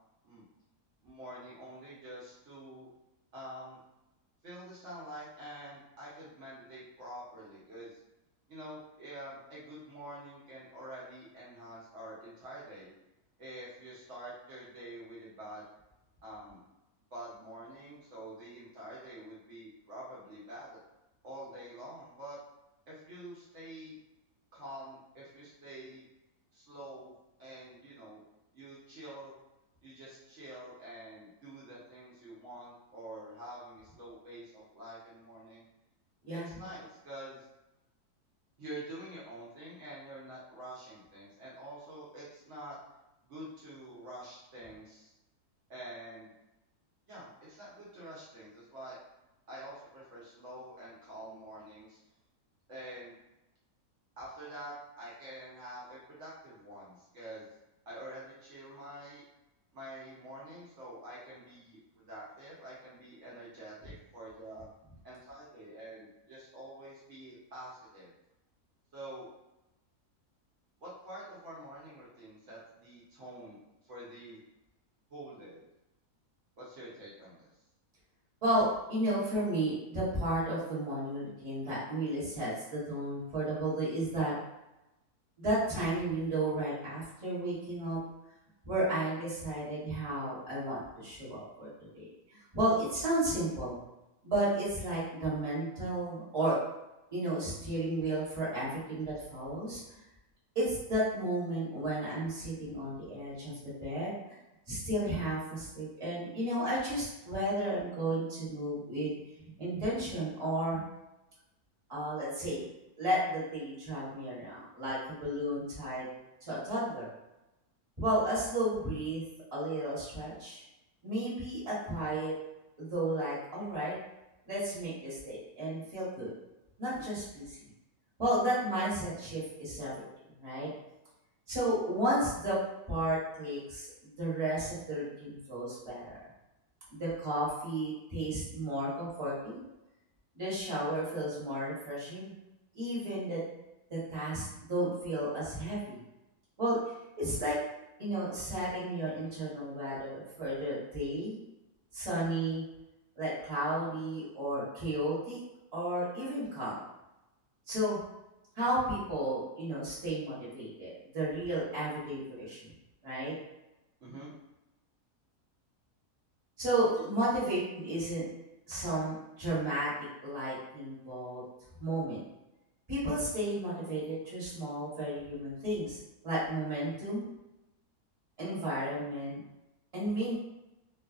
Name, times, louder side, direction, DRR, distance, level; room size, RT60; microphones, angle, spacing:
voice 1, 1.0-2.9 3.3-3.8 4.4-8.0 8.5-12.9 13.4-15.7 16.2-16.6 17.1-20.8 21.2-22.4 22.9-24.0 24.5-26.0 26.5-27.1 27.4-28.2 28.5-29.3 29.8-35.6 36.3-37.4 38.6-42.8 43.2-45.1 45.7-46.3 47.1-49.0 49.5-52.0 52.7-53.1 54.2-57.5 57.9-59.2 59.7-64.7 65.0-68.1 68.9-69.3 70.8-73.6 73.8-74.4 75.1-75.6 76.6-77.5 164.0-164.3 167.0-167.1, right 1 dB, 55° right, -7 dB, 1.0 m, -47 dB
voice 2, 78.4-84.3 85.4-88.0 88.6-91.7 91.9-92.1 92.5-93.8 94.2-96.6 97.1-100.0 100.5-103.5 103.8-104.1 104.7-109.1 109.4-110.8 111.9-112.6 113.0-116.1 116.4-117.1 118.0-119.2 119.5-120.6 121.0-122.3 122.8-124.0 124.5-126.3 126.8-127.6 128.2-129.9 130.3-130.7 131.5-132.6 132.9-136.2 136.9-139.6 140.3-142.3 142.7-143.4 143.9-146.0 146.6-147.6 148.0-151.4 151.9-152.6 153.2-155.4 155.7-156.8 157.7-158.0 158.5-162.7 163.0-163.3 166.6-168.3 168.7-169.9 170.2-171.4 171.8-172.2 172.9-177.3 178.4-179.4 179.9-180.3, right 1 dB, 25° right, -9 dB, 1.1 m, -33 dB
2.6 x 2.4 x 2.4 m, 0.95 s
omnidirectional pair, 1.7 m